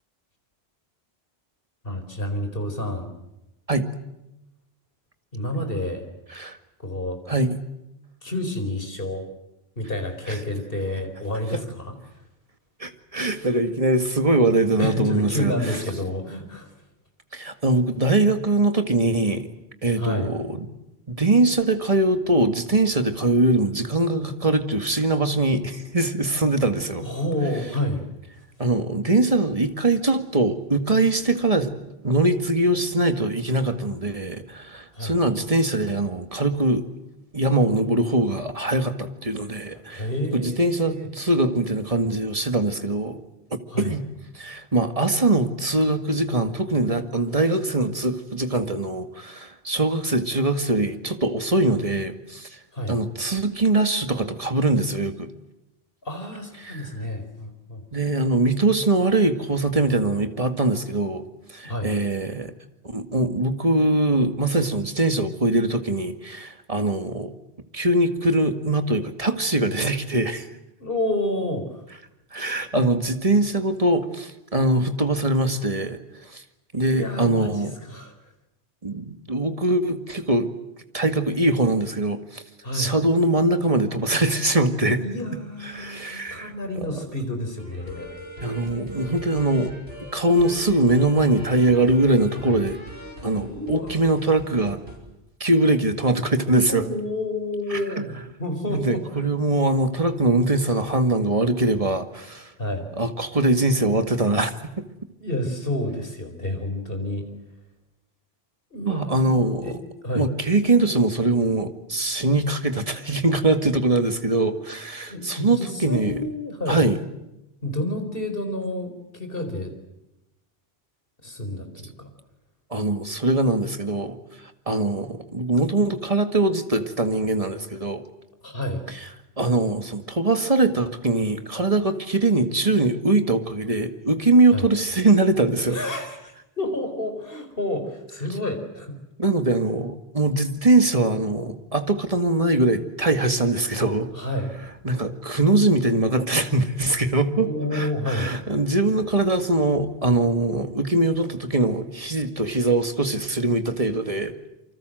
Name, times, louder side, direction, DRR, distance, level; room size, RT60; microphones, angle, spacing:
voice 1, 1.8-3.1 5.3-6.1 6.8-7.2 8.2-9.3 9.8-11.9 14.8-16.7 19.9-20.3 26.9-28.0 34.9-35.2 39.9-41.1 43.7-44.0 52.7-53.0 56.0-57.8 61.6-61.9 70.8-71.8 76.7-78.1 82.6-83.0 85.0-88.1 92.4-92.6 93.5-94.1 96.7-99.3 102.6-102.9 105.2-107.3 108.7-109.8 110.0-110.3 115.1-116.9 117.6-119.7 121.2-122.1 128.4-128.8 134.5-134.7 135.7-138.9 144.1-144.5 147.3-148.5, left 1 dB, 60° left, 6 dB, 4.8 m, -29 dB
voice 2, 12.8-15.5 17.3-19.4 19.8-20.7 21.1-27.1 28.6-31.7 32.0-36.9 37.3-40.1 40.3-43.2 43.5-44.0 44.4-52.5 52.9-55.3 56.6-56.9 57.9-61.2 61.5-62.5 62.8-67.3 67.7-70.5 72.3-76.0 76.3-76.4 76.7-77.7 78.8-80.5 80.9-82.4 82.7-85.0 85.7-86.5 86.8-86.9 88.4-89.7 90.1-92.8 93.2-94.8 95.4-96.8 97.7-98.0 98.7-102.5 103.0-104.5 108.9-109.7 110.1-116.2 116.7-117.0 122.7-124.2 124.7-128.0 129.4-135.8 139.2-144.1 144.8-154.3, right 2 dB, 35° right, 7 dB, 2.0 m, -22 dB
sound 1, 87.6-95.0, equal, 80° right, 6.6 m, -41 dB
28.0 x 25.0 x 7.8 m, 0.91 s
omnidirectional pair, 1.0 m